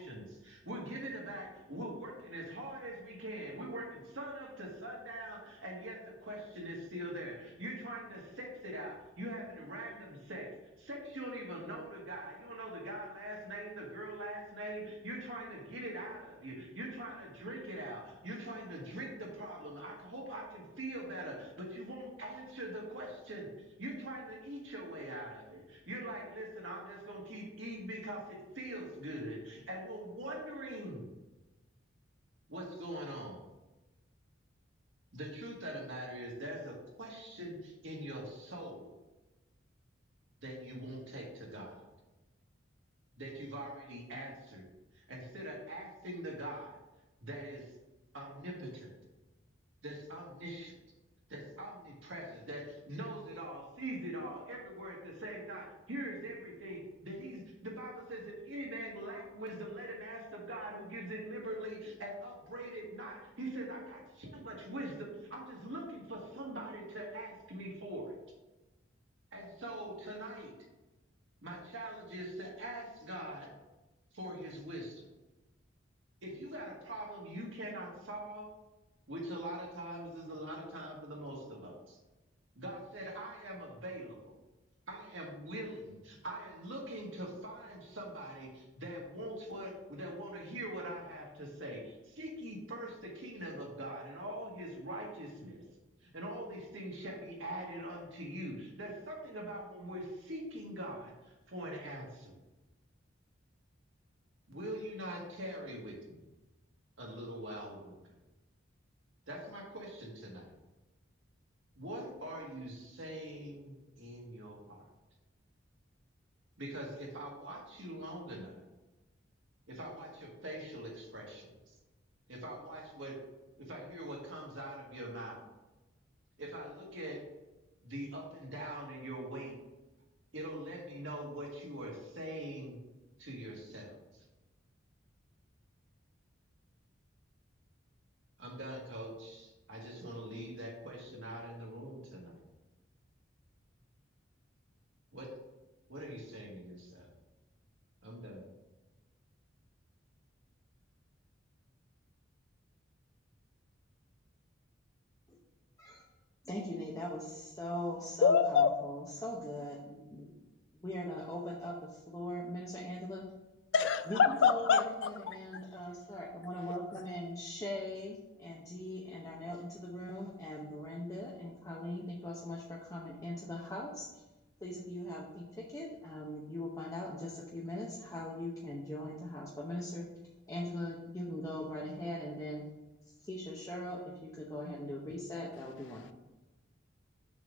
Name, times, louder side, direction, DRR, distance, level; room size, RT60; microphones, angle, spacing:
voice 1, 0.0-23.5 23.8-31.1 32.5-33.4 35.1-39.0 40.4-41.9 43.2-44.7 44.9-46.8 47.2-47.6 48.1-48.9 49.8-50.7 51.3-68.2 69.3-70.5 71.4-73.5 74.1-75.1 76.2-78.5 79.1-82.0 82.6-84.4 84.9-95.6 96.0-101.1 101.5-102.4 104.5-106.2 107.0-108.2 109.3-110.5 111.8-114.9 116.6-118.6 119.7-121.7 122.3-123.2 123.6-125.4 126.4-127.2 127.8-129.6 130.3-132.8 133.2-134.0 138.4-142.4 145.1-145.3 145.9-147.1 148.0-148.4, right 1 dB, 80° right, -1 dB, 1.8 m, -43 dB
voice 2, 156.4-160.3 160.7-163.2 164.1-174.1 174.6-180.1 180.5-182.6 183.3-186.1, left 1 dB, 15° left, -3 dB, 0.8 m, -41 dB
voice 3, 158.2-158.7 163.7-164.8 165.3-165.4, left 6 dB, 65° left, 11 dB, 0.4 m, -25 dB
6.2 x 3.7 x 6.2 m, 1.1 s
head